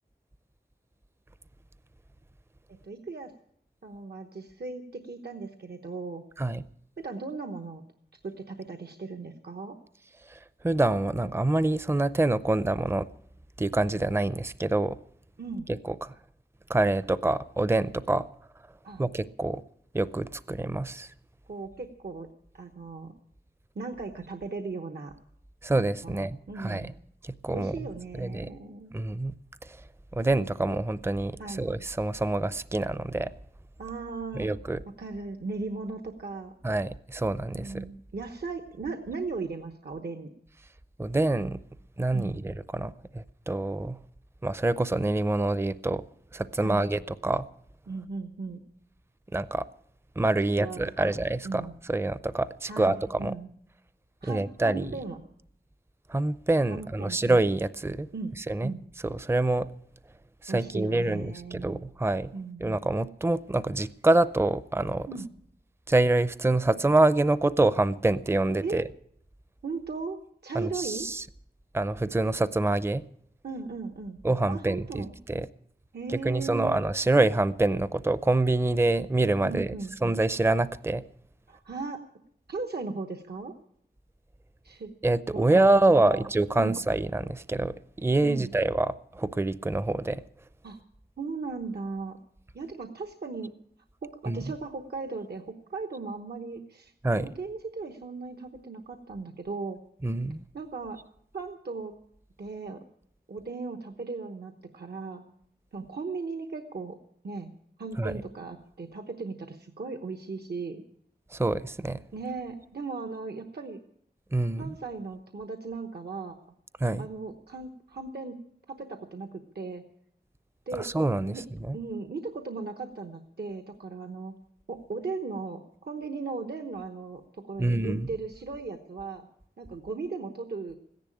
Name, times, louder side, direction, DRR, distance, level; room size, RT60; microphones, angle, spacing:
voice 1, 2.7-3.3 3.8-6.2 7.0-7.8 8.2-9.8 15.4-15.7 18.8-19.0 21.5-22.3 22.5-23.1 23.7-25.1 26.0-26.9 27.5-28.9 31.4-31.7 33.8-34.5 34.9-36.5 37.5-40.3 42.1-42.5 46.6-46.8 47.9-48.6 50.6-51.1 51.4-51.7 52.7-53.5 54.2-55.2 56.7-57.2 58.1-58.3 58.6-58.8 60.5-61.7 62.3-62.7 65.1-65.3 68.6-68.8 69.6-71.1 73.4-74.2 74.5-75.1 75.9-76.8 79.4-79.9 81.5-82.0 82.5-83.5 84.6-84.9 85.3-85.4 86.1-86.2 86.6-86.8 88.2-88.5 90.6-90.8 91.2-92.2 92.5-93.5 94.0-99.8 100.5-101.0 101.3-101.9 102.4-102.8 103.3-105.2 105.7-107.0 107.2-107.5 107.8-110.8 112.1-113.8 114.6-116.4 117.0-118.4 118.7-119.8 120.7-120.9 121.3-121.4 121.7-124.4 124.7-129.3 129.6-130.8, right 4 dB, 75° right, 6 dB, 1.0 m, -37 dB
voice 2, 10.6-13.1 13.6-15.0 15.7-16.1 16.7-18.3 19.0-19.6 19.9-21.1 25.6-26.9 27.2-27.8 28.2-28.5 28.9-29.3 29.6-29.8 30.1-33.3 34.3-34.8 36.6-37.9 41.0-41.6 42.0-44.0 44.4-46.0 46.3-47.5 49.3-49.7 50.2-51.6 51.9-53.3 54.2-54.9 56.1-58.1 58.5-58.7 59.0-59.7 60.4-62.3 62.6-65.1 65.9-68.8 70.5-71.2 71.7-73.0 74.2-75.5 76.1-79.7 80.0-81.0 85.0-90.2 94.3-94.5 97.0-97.3 100.0-100.4 108.0-108.1 111.3-112.0 114.3-114.8 116.8-117.1 120.8-121.8 127.6-128.1, right 2 dB, 15° right, 15 dB, 0.5 m, -26 dB
15.0 x 10.5 x 8.6 m, 0.67 s
wide cardioid pair, 75°, 17 cm